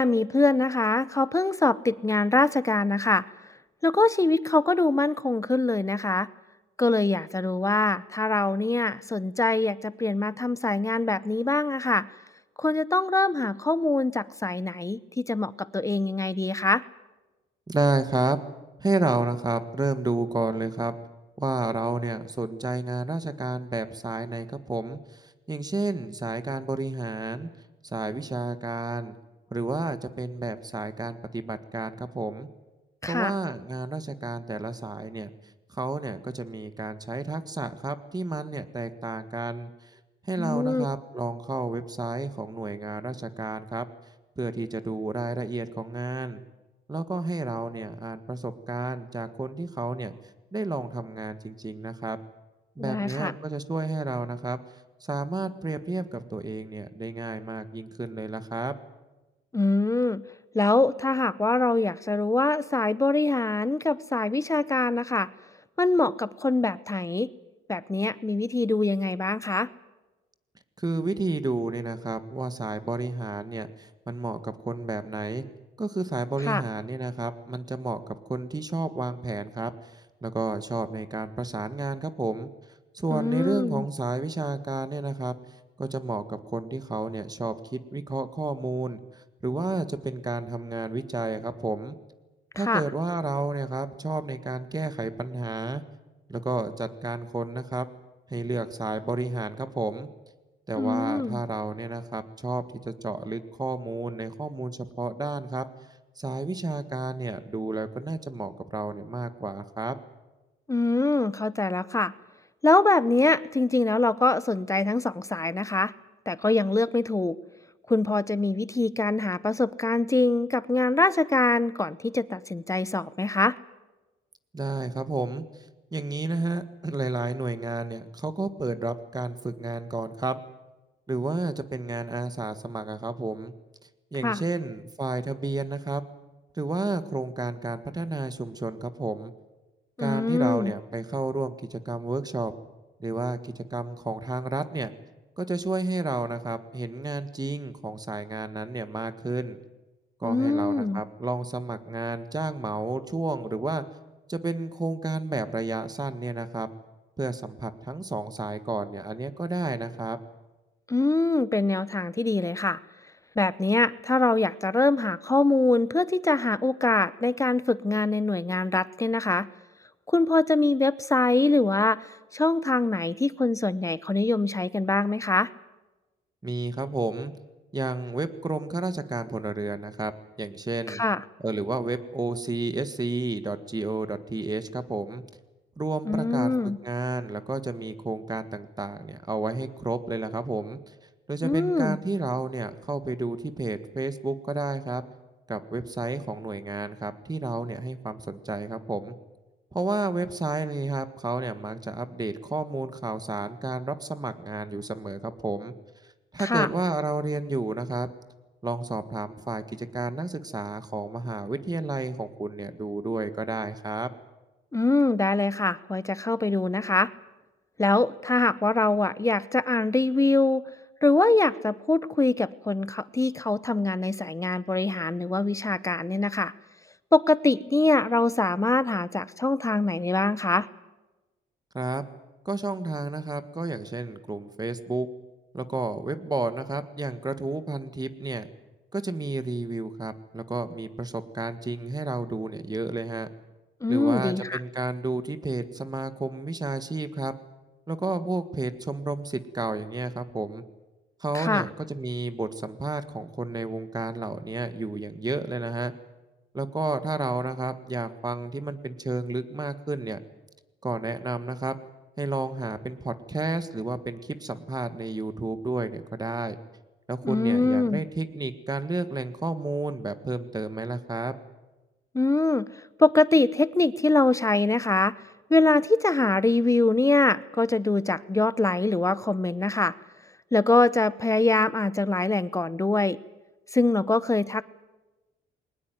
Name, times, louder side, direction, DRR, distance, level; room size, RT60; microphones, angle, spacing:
voice 1, 0.0-3.2 3.8-6.3 6.8-12.1 12.6-16.8 33.0-33.3 40.4-40.9 52.8-53.3 59.5-60.2 60.5-65.3 65.8-67.3 67.7-69.7 76.5-76.6 83.1-83.8 92.6-92.8 100.8-101.4 110.7-112.1 112.6-115.9 116.3-117.4 117.9-123.6 134.2-134.4 140.0-140.7 150.2-151.0 160.9-162.8 163.4-169.5 170.1-175.5 180.9-181.2 186.1-186.8 191.4-192.0 206.4-206.7 214.7-217.1 217.8-220.6 221.0-226.5 227.1-230.7 243.8-244.6 251.3-251.6 267.2-268.0 272.1-272.7 273.0-275.2 275.5-279.9 280.5-283.2 283.7-284.6, left 2 dB, 15° left, 18 dB, 0.7 m, -24 dB
voice 2, 17.7-18.4 18.8-20.9 21.4-27.5 27.8-29.2 29.5-32.5 33.0-35.3 35.7-40.0 40.2-43.8 44.4-46.4 46.9-50.1 50.5-52.2 52.8-54.6 55.0-58.7 70.8-75.4 75.8-82.5 82.9-85.3 85.8-92.0 92.5-95.8 96.3-97.9 98.3-100.1 100.7-105.6 106.2-109.9 124.5-130.4 131.1-133.5 134.1-136.0 136.5-139.3 140.0-142.5 143.0-144.9 145.4-149.6 150.2-153.8 154.3-156.7 157.2-160.2 176.4-177.3 177.7-180.1 180.4-181.0 181.4-185.2 185.8-190.9 191.3-195.0 195.5-199.1 199.7-205.7 206.3-208.1 208.6-214.1 231.7-232.1 232.4-235.1 235.5-238.5 238.9-243.3 243.9-247.3 247.9-250.6 251.2-255.9 256.5-260.2 260.8-261.8 262.2-266.6 267.1-271.3, right 2 dB, 20° right, 11 dB, 1.7 m, -31 dB
21.5 x 19.5 x 9.3 m, 1.1 s
cardioid pair, 90°, 20 cm